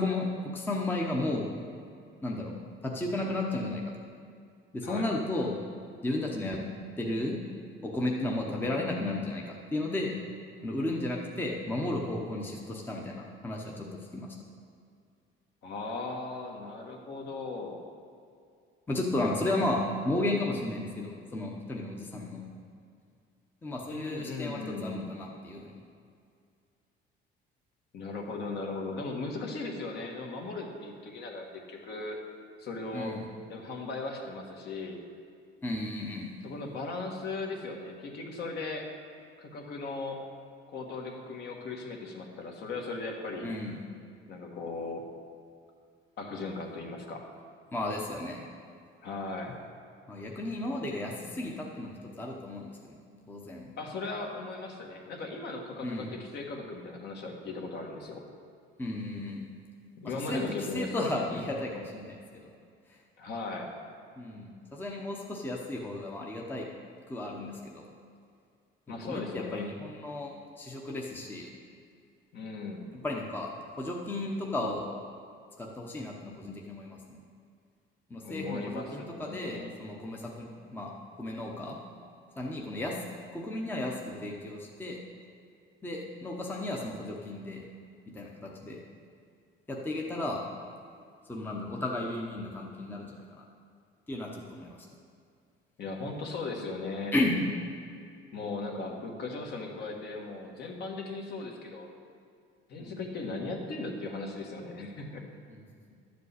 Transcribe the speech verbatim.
この国産米がもうなんだろう立ち行かなくなっちゃうんじゃないかと。でそうなると自分たちのやってるお米っていうのはもう食べられなくなるんじゃないかっていうので売るんじゃなくて守る方向にシフトしたみたいな話はちょっと聞きました。ああ、なるほど。ちょっとそれはまあ妄言かもしれないですけど、その一人のおじさんのでもまあそういう視点は一つあるのかなっていう。なるほどなるほど。でも難しいですよね。でも守るって言っときながら結局それを、うん、でも販売はしてますし、うんうんうん、そこのバランスですよね。結局それで価格の高騰で国民を苦しめてしまったらそれはそれでやっぱり、うん、なんかこう悪循環といいますか。まあですよね。はい。まあ、逆に今までが安すぎたっていうのも一つあると思うんですけど、当然。あ、それは思いましたね。なんか今の価格が適正価格みたいな話は聞いたことあるんですよ。うんうんうん。まあ、今までの適正とは言い難いかもしれないですけど。はい。うん。さすがにもう少し安い方がありがたいくはあるんですけど。まあそうですね。やっぱり日本の主食ですし、うん。やっぱりなんか補助金とかを使ってほしいなってのは個人的に思いますね。政府の補助金とかでその米作、まあ、米農家さんにこの安国民には安く提供してで農家さんにはその補助金でみたいな形でやっていけたらそのなんだお互いウィンウィンの関係になるんじゃないかなっていうのはちょっと思いました。いや本当そうですよね。もうなんか物価上昇に加えてもう全般的にそうですけど政治家一体何やってんだっていう話ですよね。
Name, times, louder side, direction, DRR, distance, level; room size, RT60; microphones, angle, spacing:
voice 1, 0.0-1.5 2.2-2.5 2.8-3.8 4.7-5.5 6.0-6.6 7.0-7.4 7.8-10.1 10.6-13.9 14.1-14.3 18.9-22.4 23.6-25.6 32.9-33.2 35.6-36.3 43.4-43.8 47.7-48.4 50.1-53.0 53.3-53.7 55.8-56.1 58.8-59.4 60.0-60.4 60.7-62.5 64.2-66.7 67.1-67.9 68.9-71.5 73.0-73.5 73.8-74.8 75.6-77.0 78.1-80.9 81.2-81.8 82.4-83.0 83.3-85.0 85.8-87.6 88.1-88.8 89.7-90.4 91.3-93.4 94.1-94.8 97.1-97.5 102.8-103.0 105.5-105.6, left 2 dB, 10° left, -1 dB, 0.9 m, -34 dB
voice 2, 15.6-17.8 23.8-25.1 27.9-32.2 32.6-33.2 33.5-35.0 36.4-38.9 39.4-40.2 40.7-43.5 44.3-45.0 46.2-47.2 49.0-49.6 53.8-58.2 60.0-61.3 63.2-63.7 68.9-69.7 72.3-72.9 78.2-79.7 95.8-97.1 98.3-101.9 102.7-105.3, left 3 dB, 50° left, 1 dB, 1.6 m, -37 dB
11.5 x 5.2 x 8.2 m, 2.3 s
cardioid pair, 150°, 21 cm